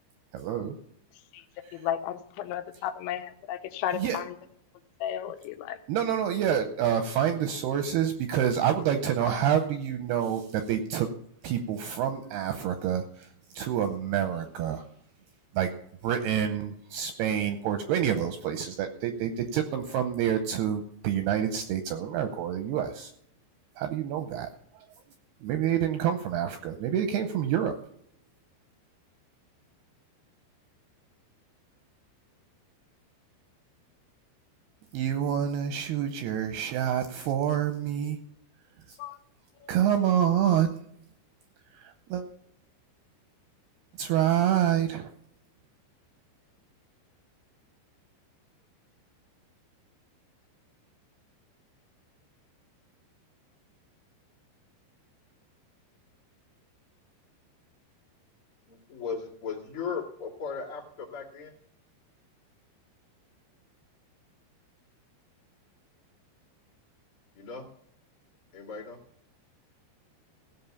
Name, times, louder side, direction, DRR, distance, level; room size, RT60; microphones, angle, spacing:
voice 1, 0.3-0.8 3.9-4.2 5.9-11.1 11.4-13.3 13.5-14.8 15.5-15.7 16.0-23.1 23.8-24.5 24.8-24.9 25.4-27.7 34.9-38.2 38.9-39.0 39.7-40.7 41.7-42.2 44.0-45.1, right 9 dB, 80° right, 8 dB, 2.4 m, -27 dB
voice 2, 1.7-4.4 5.0-5.8 39.0-39.2 39.6-39.7, left 10 dB, 85° left, 9 dB, 3.1 m, -33 dB
voice 3, 58.9-61.5 67.4-67.6 68.5-69.0, left 5 dB, 40° left, -4 dB, 2.2 m, -36 dB
16.5 x 5.7 x 8.3 m, 0.68 s
omnidirectional pair, 5.4 m